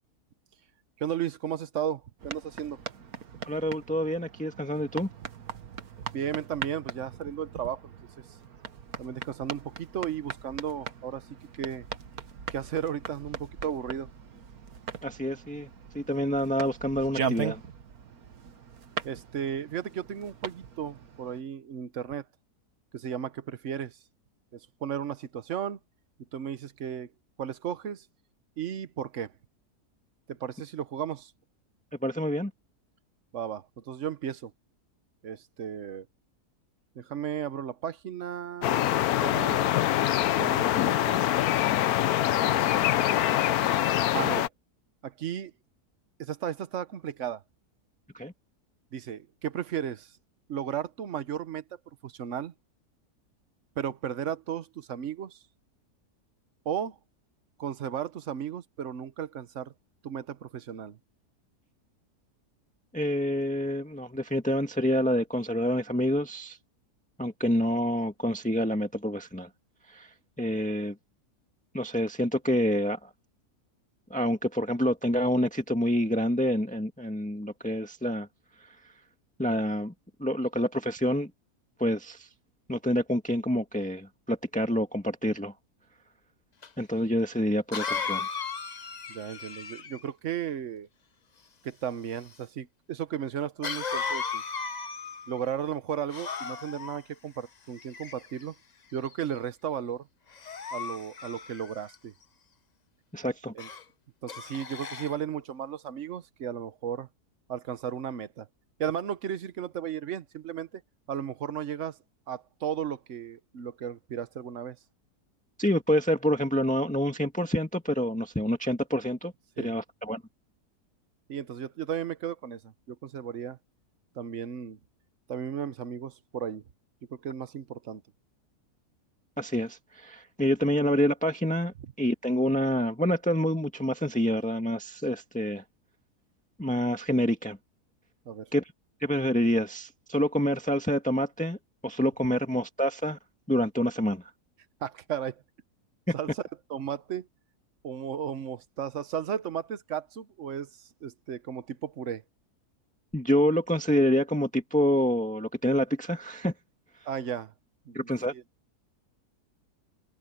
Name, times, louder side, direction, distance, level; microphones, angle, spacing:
voice 1, 1.0-2.8 6.1-7.9 9.0-11.3 11.6-11.9 12.5-14.1 19.0-22.2 22.9-24.0 24.5-25.8 26.3-27.1 27.4-28.1 28.6-29.3 30.3-31.3 33.3-34.5 35.2-36.1 37.0-39.7 40.4-41.3 44.1-44.5 45.0-45.5 46.2-47.4 48.9-50.1 50.5-51.6 52.0-52.5 53.8-55.4 56.6-57.0 57.6-59.7 60.0-61.0 89.1-90.9 91.6-94.4 95.3-98.5 98.9-100.1 100.7-102.1 103.5-103.7 104.2-107.1 107.5-108.5 108.8-110.8 111.1-112.0 112.3-114.8 119.6-119.7 121.3-123.6 124.2-124.8 125.3-126.6 127.1-128.0 138.3-138.5 144.8-145.4 146.1-146.4 146.7-147.3 147.8-152.2 157.1-157.5 157.9-158.4, right 9 dB, 55° right, 1.2 m, -34 dB
sound 1, 2.2-21.4, right 7 dB, 70° right, 1.7 m, -40 dB
voice 2, 3.5-5.1 15.0-15.7 15.9-17.6 32.0-32.5 48.1-48.3 62.9-66.6 67.2-69.5 69.9-70.1 70.4-70.9 71.7-73.1 74.1-78.3 79.4-79.9 80.2-81.3 81.8-82.3 82.7-85.5 86.8-88.3 103.1-103.5 115.6-119.3 119.6-120.2 129.4-135.6 136.6-137.6 138.5-138.6 139.0-141.6 141.8-143.2 143.5-144.3 146.1-146.2 153.1-156.5 157.9-158.3, equal, 5° left, 1.7 m, -27 dB
sound 2, 38.6-44.5, left 12 dB, 70° left, 1.1 m, -24 dB
Cough, 86.6-86.7 87.7-90.1 93.6-95.4 96.1-97.0 97.8-98.4 99.0-99.3 100.3-102.0 103.6-103.8 104.3-105.2, left 5 dB, 40° left, 0.7 m, -35 dB
omnidirectional pair, 1.7 m